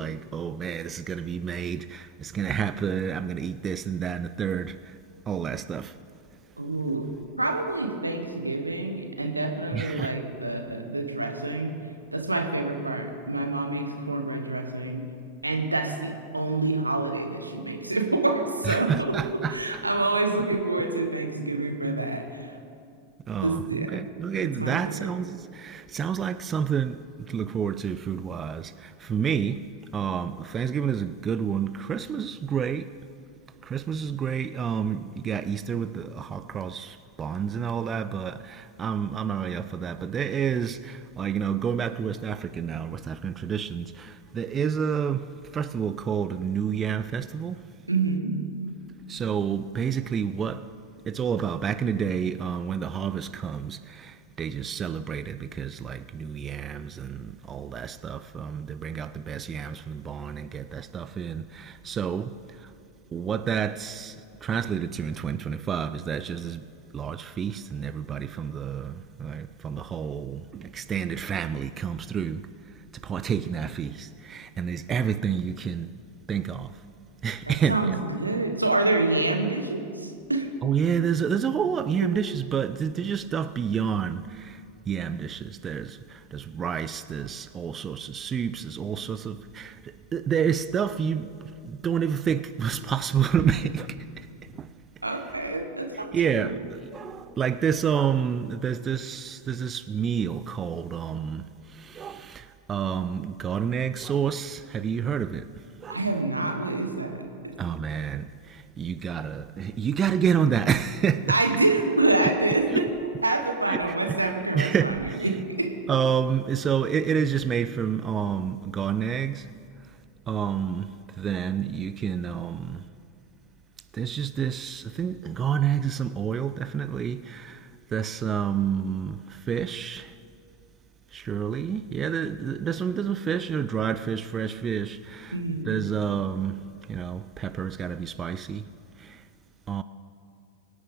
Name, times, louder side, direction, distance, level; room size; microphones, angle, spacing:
voice 1, 0.0-4.8 5.3-5.9 9.7-10.1 18.7-19.6 23.3-27.0 27.3-29.6 29.9-32.9 33.6-47.6 49.1-50.6 51.1-62.3 63.1-64.1 64.4-66.6 66.9-72.4 73.0-75.9 76.3-76.7 77.2-78.0 80.6-84.6 84.9-89.8 90.1-91.3 91.6-93.9 94.6-94.7 96.1-101.5 101.7-105.5 105.8-106.0 107.6-111.3 112.7-112.8 113.7-113.8 114.1-114.2 114.5-115.2 115.9-119.5 120.3-120.9 121.2-122.8 123.9-127.6 127.9-130.1 131.1-135.3 135.7-136.6 136.9-138.6 139.0-139.2 139.7-139.8, right 7 dB, 25° right, 0.4 m, -29 dB
voice 2, 6.6-7.1 7.4-11.7 12.1-15.1 15.4-22.5 23.4-24.0 24.4-25.1 47.9-48.4 53.0-53.1 77.5-80.5 82.0-82.1 95.0-96.6 105.9-107.2 111.3-112.9 113.2-115.7 135.3-135.8, right 2 dB, 85° right, 1.2 m, -27 dB
23.5 x 9.6 x 3.7 m
figure-of-eight pair, 90°, 0 cm